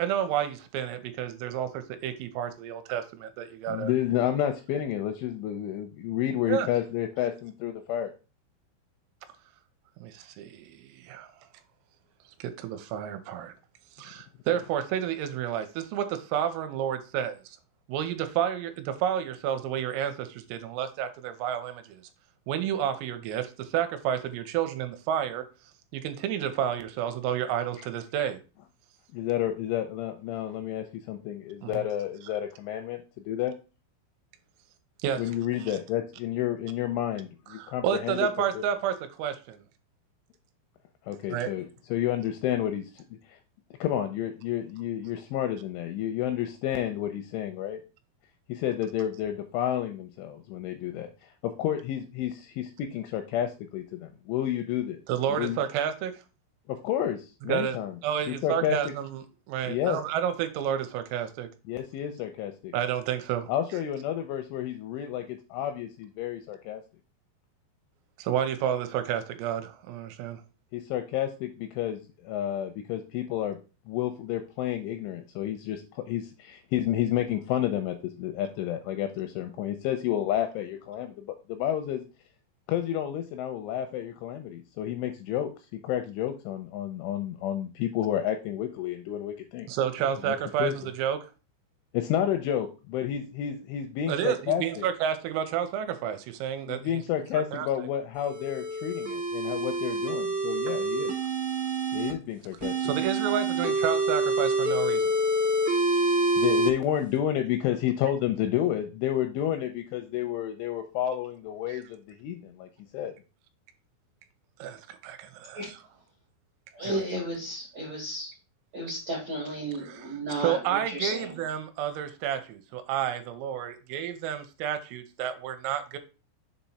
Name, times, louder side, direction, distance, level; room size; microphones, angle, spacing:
voice 1, 0.0-3.9 6.5-6.7 10.0-11.3 12.4-13.5 14.0-17.6 17.9-22.0 22.5-25.4 25.9-28.4 31.6-31.8 35.0-35.2 37.5-39.6 41.3-41.5 55.1-56.1 57.5-57.8 58.0-61.5 62.7-63.5 68.2-70.4 89.7-91.2 94.1-96.8 97.3-97.9 102.8-105.1 111.7-111.8 114.6-115.9 116.8-117.1 119.8-126.0, right 9 dB, 90° right, 3.3 m, -30 dB
voice 2, 3.7-8.1 29.1-33.5 35.2-38.2 38.6-38.7 41.1-43.0 43.8-47.8 48.5-55.0 55.4-55.6 56.7-58.0 58.3-58.8 59.7-60.0 61.7-62.7 63.5-66.8 70.7-73.6 73.9-82.1 82.7-89.7 90.3-90.4 90.6-90.7 91.9-94.9 96.7-101.1 101.9-102.8 106.4-113.1, left 11 dB, 85° left, 2.7 m, -30 dB
sound 1, 98.2-102.1 102.6-106.7, right 2 dB, 55° right, 0.9 m, -27 dB
voice 3, 116.8-118.3 118.7-120.6 120.9-121.3, right 1 dB, 70° right, 1.6 m, -33 dB
7.4 x 2.9 x 5.5 m
omnidirectional pair, 6.0 m